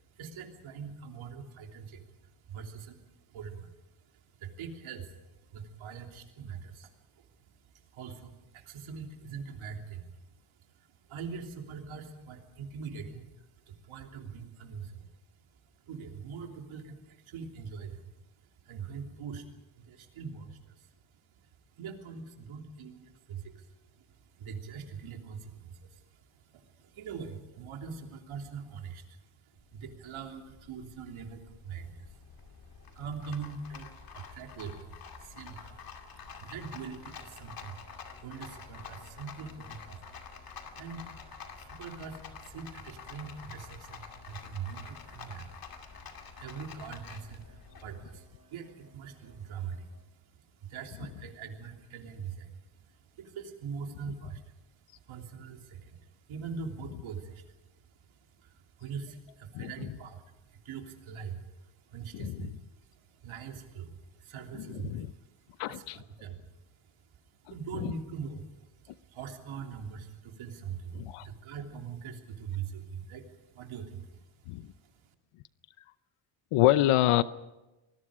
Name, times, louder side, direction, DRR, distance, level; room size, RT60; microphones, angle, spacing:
voice 1, 0.1-3.8 4.1-5.2 5.5-7.3 7.7-10.2 10.7-15.1 15.8-18.1 18.4-19.5 19.8-20.9 21.8-40.2 40.6-41.1 41.3-74.2 74.6-75.1, right 6 dB, 70° right, 3 dB, 3.3 m, -43 dB
Rattle, 29.6-48.2, left 6 dB, 45° left, 2.5 m, -48 dB
sound 1, 36.9-50.0, equal, 10° right, 6.5 m, -64 dB
voice 2, 59.5-59.9 62.1-62.6 64.5-65.1 65.6-66.0 67.7-67.9 70.9-71.3 74.5-74.7 76.5-77.2, left 15 dB, 85° left, 15 dB, 0.9 m, -27 dB
26.5 x 21.0 x 5.0 m, 1.0 s
cardioid pair, 130°, 50 cm